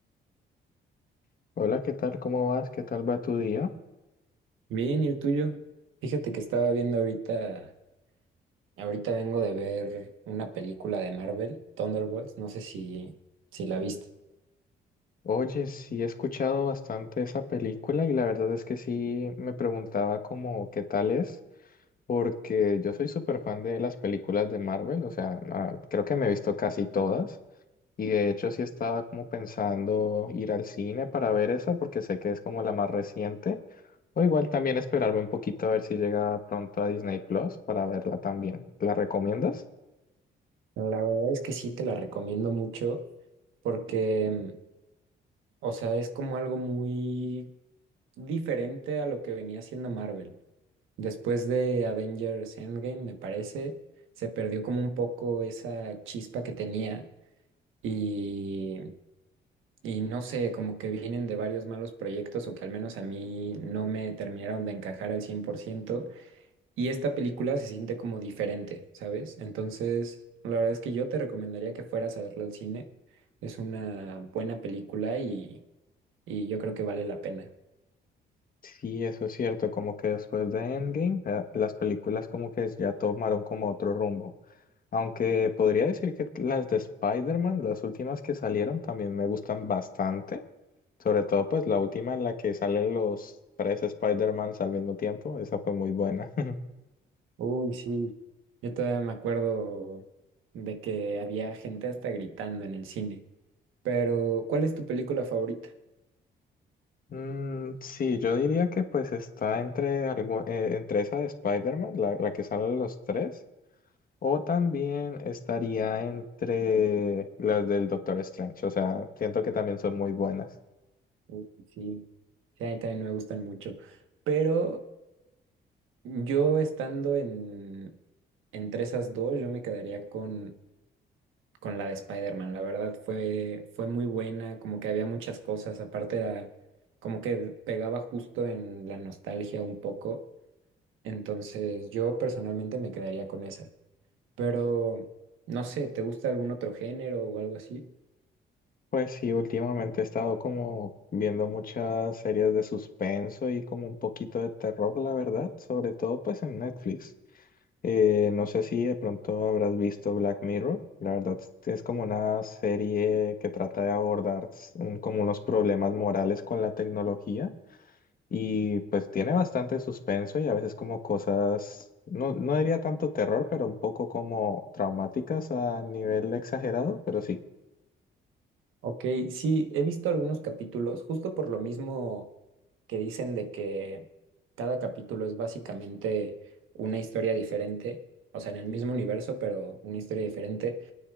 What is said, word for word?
Hola, ¿qué tal? ¿Cómo vas? ¿Qué tal va tu día? Bien, ¿y el tuyo? Fíjate que estaba viendo ahorita, ahorita vengo de ver una película de Marvel, Thunderbolts, no sé si, si la viste. Oye, sí he escuchado bastante esa película y la verdad es que sí me preguntaba como qué tal es, porque yo soy súper fan de las películas de Marvel, o sea, ah, creo que me he visto casi todas y de hecho sí estaba como pensando ir al cine para ver esa porque sé que es como la más reciente, o igual también esperarme un poquito a ver si llega pronto a Disney Plus para verla también. ¿La recomiendas? La verdad es que sí te la recomiendo mucho porque, o sea, es como algo muy diferente a lo que venía haciendo Marvel. Después de Avengers Endgame, me parece, se perdió como un poco esa chispa que tenía y Y no sé, como que vienen de varios malos proyectos o que al menos a mí no me terminaron de encajar al cien por ciento. Y esta película se siente como diferente, ¿sabes? Entonces, la verdad es que yo te recomendaría que fueras a verla al cine. Es una buena película y, y yo creo que vale la pena. Sí, eso es cierto, como que después de Endgame, eh, las películas como que ya tomaron como otro rumbo. Aunque podría decir que las de Spider-Man, las últimas que salieron, también me gustan bastante. Sobre todo pues la última en la que salen los tres Spider-Mans al mismo tiempo, esa fue muy buena. Uy, sí. Yo todavía me acuerdo de que había gente hasta gritando en el cine. Pero, ¿cuál es tu película favorita? Mm, sí, yo diría que pues está entre, algo, eh, entre esa de Spider-Man, la, la que salen los tres. O también estaría entre las del Doctor Strange. O sea, siento que también son muy buenas. Uy, sí. Sí, a mí también me gustan mucho. Pero yo estando en, entre esas dos, yo me quedaría con, con la de Spider-Man. La verdad fue, fue muy buena, como que había muchas cosas, aparte era como que pegaba justo en la nostalgia un poco. Entonces yo personalmente me quedaría con esa. Pero no sé, ¿te gusta algún otro género o algo así? Pues sí, últimamente he estado como viendo muchas series de suspenso y como un poquito de terror, la verdad, sobre todo pues en Netflix. Eh, no sé si de pronto habrás visto Black Mirror. La verdad es como una serie que trata de abordar mm, como unos problemas morales con la tecnología y pues tiene bastante suspenso y a veces como cosas, no, no diría tanto terror, pero un poco como traumáticas a nivel exagerado, pero sí. Ok, sí, he visto algunos capítulos, justo por lo mismo que dicen de que cada capítulo es básicamente una historia diferente, o sea, en el mismo universo, pero una historia diferente.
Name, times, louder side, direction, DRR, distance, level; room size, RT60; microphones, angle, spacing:
voice 1, 1.6-3.7 15.2-21.4 22.1-27.4 28.0-33.6 34.2-39.6 78.6-84.3 84.9-90.4 91.0-93.3 93.6-96.5 107.1-113.3 114.2-120.5 148.9-157.1 157.8-161.4 161.6-167.5 168.3-177.4, left 5 dB, 45° left, 6 dB, 1.3 m, -29 dB
voice 2, 4.7-5.6 6.0-7.7 8.8-13.1 13.5-14.0 40.8-43.0 43.6-44.6 45.6-47.5 48.2-50.3 51.0-53.8 54.2-57.1 57.8-58.9 59.8-66.3 66.8-70.2 70.4-72.9 73.4-75.6 76.3-77.5 97.4-98.1 98.6-100.0 100.5-103.2 103.8-105.7 121.3-121.4 121.8-122.0 122.6-124.0 124.3-124.8 126.0-127.9 128.5-130.5 131.6-136.5 137.0-140.2 141.0-143.7 144.4-145.0 145.5-147.9 178.8-182.3 182.9-184.0 184.6-186.4 186.8-188.0 188.3-190.8, right 4 dB, 85° right, 6 dB, 1.3 m, -31 dB
26.0 x 9.7 x 2.5 m, 1.0 s
cardioid pair, 90°, 20 cm